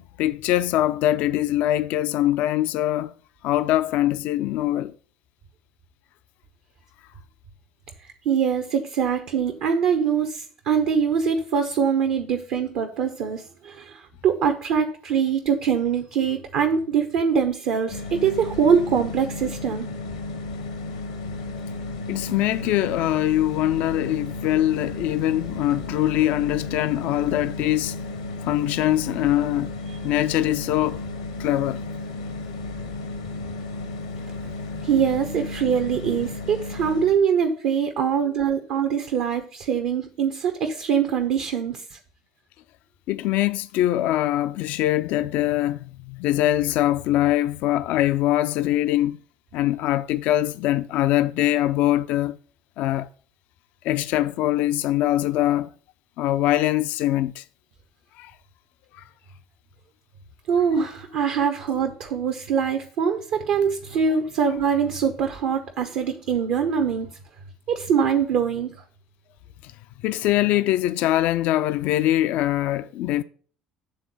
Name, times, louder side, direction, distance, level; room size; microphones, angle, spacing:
voice 1, 0.0-3.1 3.4-4.9 22.1-28.0 28.4-29.7 30.0-31.0 31.4-31.8 43.1-49.2 49.5-52.4 52.8-53.1 53.8-55.7 56.2-57.4 58.2-58.3 58.9-59.0 69.6-69.7 70.0-73.2, left 14 dB, 55° left, 0.3 m, -23 dB
voice 2, 8.2-19.9 34.8-42.0 60.5-67.1 67.7-68.8, right 7 dB, 60° right, 0.8 m, -23 dB
sound 1, 17.9-37.2, left 2 dB, 80° left, 1.0 m, -33 dB
7.9 x 3.8 x 6.7 m
figure-of-eight pair, 55°, 3 cm